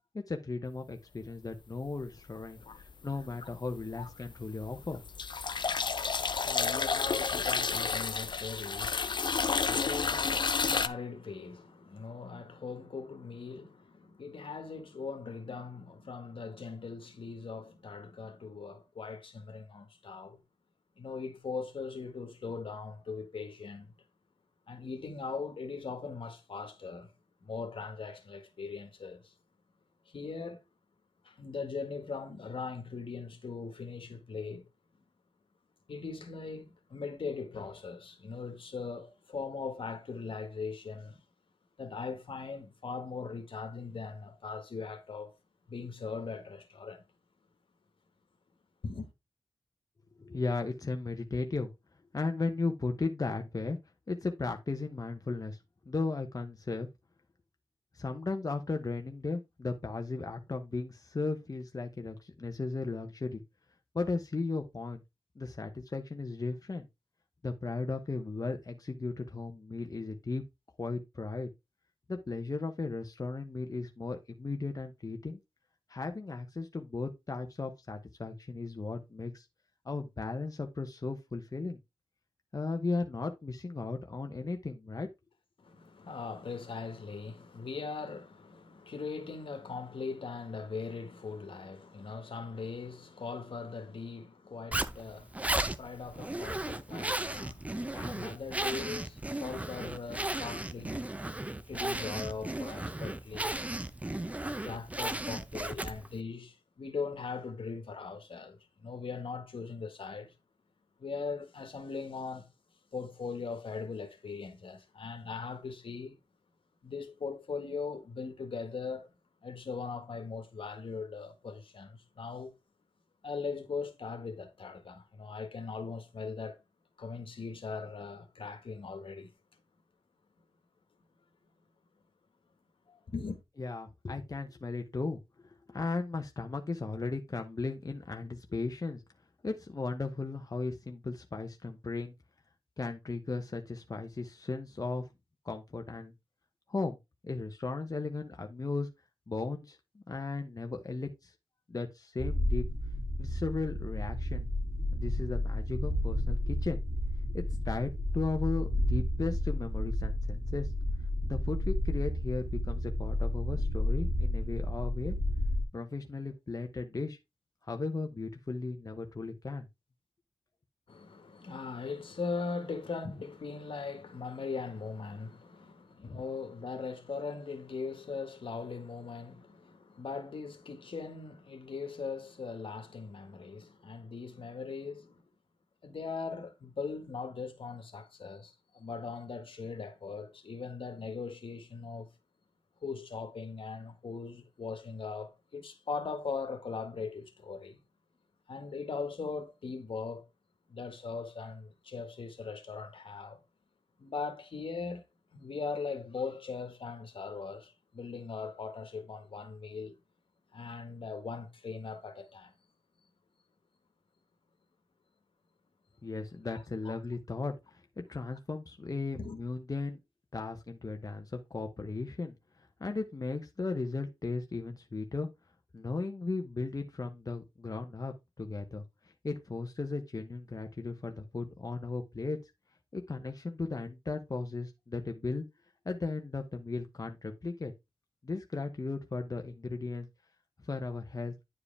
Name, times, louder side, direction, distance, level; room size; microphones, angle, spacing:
voice 1, 0.3-5.0 50.2-51.7 52.1-53.8 54.1-55.6 55.9-56.9 57.9-63.4 63.9-65.0 65.4-66.9 67.4-70.4 70.8-71.5 72.1-75.4 75.9-79.5 79.8-81.8 82.5-85.1 133.6-135.2 135.7-139.0 139.4-142.1 142.8-145.1 145.4-146.1 146.7-147.0 147.2-148.9 149.3-151.3 151.7-152.6 153.2-154.5 154.9-156.8 157.3-160.7 161.2-165.2 165.7-167.2 167.6-169.7 216.0-220.0 220.3-222.3 222.8-225.3 225.7-228.8 229.2-232.4 232.9-235.4 235.8-237.7 238.2-240.1 240.7-241.3, left 3 dB, 45° left, 0.9 m, -36 dB
voice 2, 2.6-3.5 4.0-4.1 5.5-20.4 21.0-23.9 24.7-27.1 27.4-29.3 30.1-30.6 31.2-34.6 35.9-41.2 41.8-45.3 45.7-47.0 48.8-49.1 85.6-101.1 101.7-103.6 104.2-110.3 111.0-112.5 112.9-116.2 116.8-119.1 119.4-122.5 123.2-126.6 127.0-129.3 132.9-133.4 170.9-185.2 185.8-192.1 192.8-197.8 198.5-200.2 200.7-203.4 204.0-205.0 205.3-209.9 210.5-212.5 216.5-217.0 219.1-219.4, left 5 dB, 80° left, 1.5 m, -40 dB
sound 1, 2.7-3.3 3.7-10.9, left 5 dB, 60° left, 0.5 m, -31 dB
Zipper (clothing), 94.7-106.2, right 1 dB, 15° right, 0.7 m, -35 dB
sound 2, 152.2-165.6, left 1 dB, 5° left, 2.8 m, -31 dB
9.9 x 4.8 x 3.3 m
cardioid pair, 60°, 9 cm